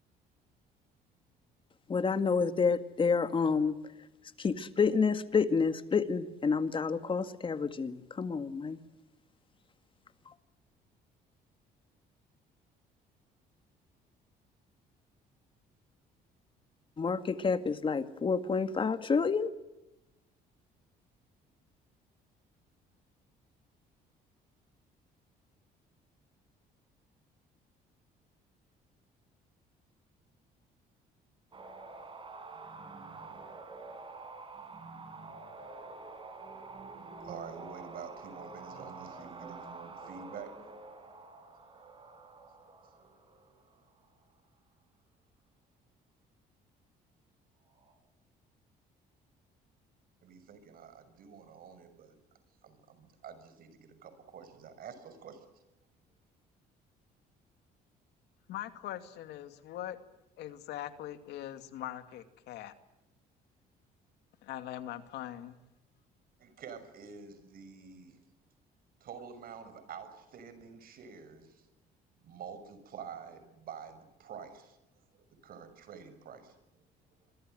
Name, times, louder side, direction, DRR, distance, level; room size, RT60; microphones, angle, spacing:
voice 1, 1.9-3.8 4.4-8.8 17.0-19.5, left 5 dB, 30° left, 10 dB, 2.0 m, -29 dB
sound 1, 31.5-43.9 47.7-47.9, right 3 dB, 30° right, 6.5 m, -48 dB
voice 2, 37.0-40.6 41.8-42.1 43.0-43.1 50.2-52.2 52.6-55.4 66.4-68.2 69.0-71.7 72.2-74.8 75.1-76.6, right 7 dB, 60° right, 11 dB, 6.0 m, -48 dB
voice 3, 58.5-60.0 60.4-62.7 64.4-65.6, left 13 dB, 80° left, 9 dB, 2.5 m, -41 dB
27.5 x 23.0 x 7.9 m, 0.95 s
cardioid pair, 110°, 17 cm